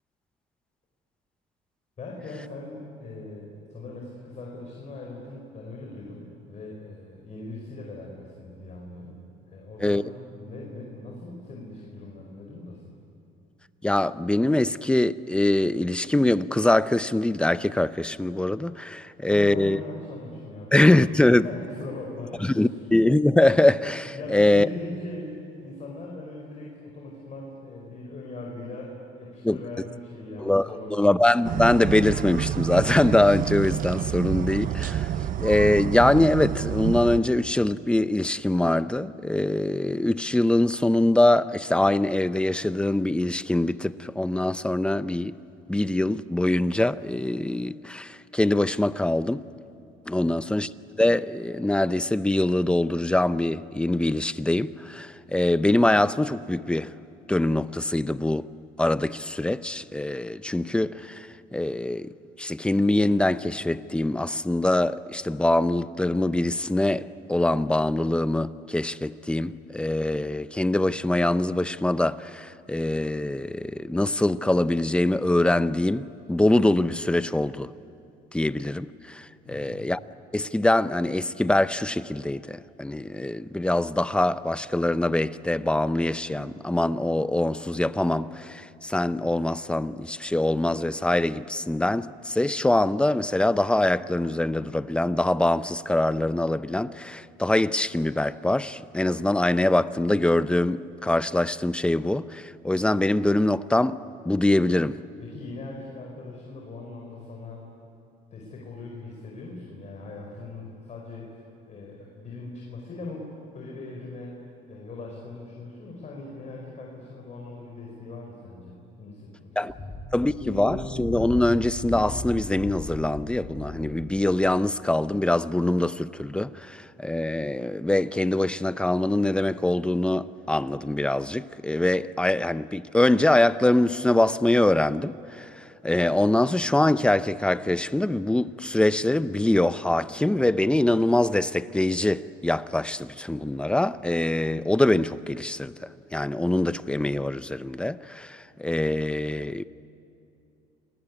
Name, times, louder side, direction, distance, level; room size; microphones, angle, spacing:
voice 1, 2.0-12.9 19.3-20.7 21.0-22.7 24.1-31.1 50.2-50.5 79.5-79.8 105.2-107.6 108.3-114.4 114.7-119.9, left 2 dB, 45° left, 5.1 m, -40 dB
voice 2, 13.8-19.8 20.7-21.5 22.4-24.7 29.4-29.6 30.4-35.1 35.4-45.4 45.7-49.5 50.1-50.7 51.0-56.9 57.3-58.5 58.8-77.7 78.3-80.0 80.3-105.0 119.6-119.7 120.1-149.6, left 1 dB, 5° left, 0.7 m, -23 dB
sound 1, 31.4-37.2, right 10 dB, 55° right, 1.0 m, -28 dB
sound 2, 119.7-124.4, left 1 dB, 25° left, 6.5 m, -35 dB
28.0 x 20.0 x 9.8 m
cardioid pair, 110°, 17 cm